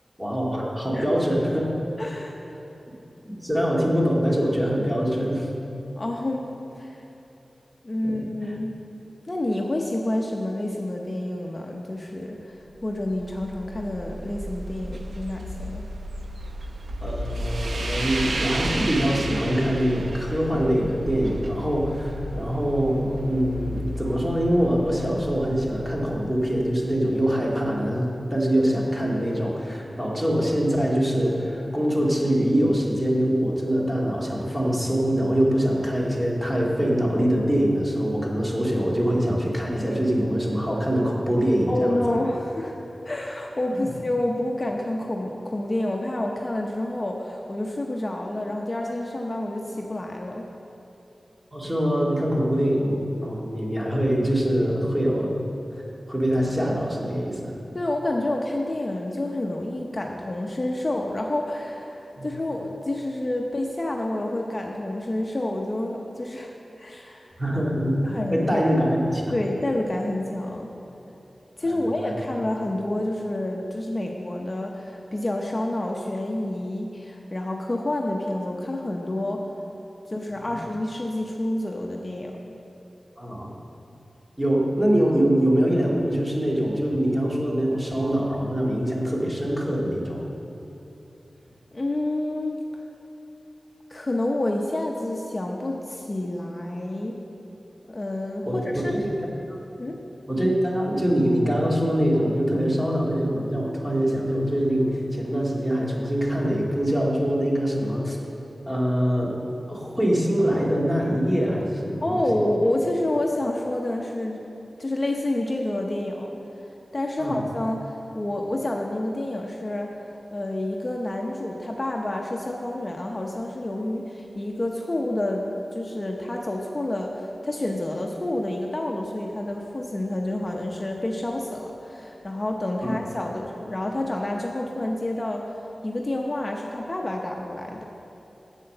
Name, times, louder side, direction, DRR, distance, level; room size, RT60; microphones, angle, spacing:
voice 1, 0.2-1.6 3.2-5.5 8.0-8.6 17.0-42.2 43.7-43.9 51.5-55.4 55.7-57.6 62.2-62.3 67.4-69.2 71.7-72.1 80.4-80.5 83.2-83.6 84.4-90.3 98.5-99.2 99.5-99.6 100.3-108.2 108.7-109.4 109.7-112.4 117.2-117.4 132.8-133.0, equal, 15° right, -3 dB, 2.0 m, -24 dB
voice 2, 2.0-2.6 6.0-6.5 6.8-7.0 7.8-8.8 9.3-12.5 12.8-15.8 41.7-42.8 43.0-50.5 57.7-66.5 66.8-67.4 68.0-68.6 69.3-70.7 71.6-79.4 80.1-82.4 91.7-92.6 93.9-97.2 97.9-98.9 99.8-100.0 112.0-114.5 114.8-116.3 116.9-125.5 125.7-137.8, left 1 dB, 35° left, 1 dB, 0.8 m, -28 dB
sound 1, 12.7-26.9, right 1 dB, 80° right, 0.7 m, -33 dB
8.2 x 8.1 x 6.6 m, 3.0 s
wide cardioid pair, 75°, 0 cm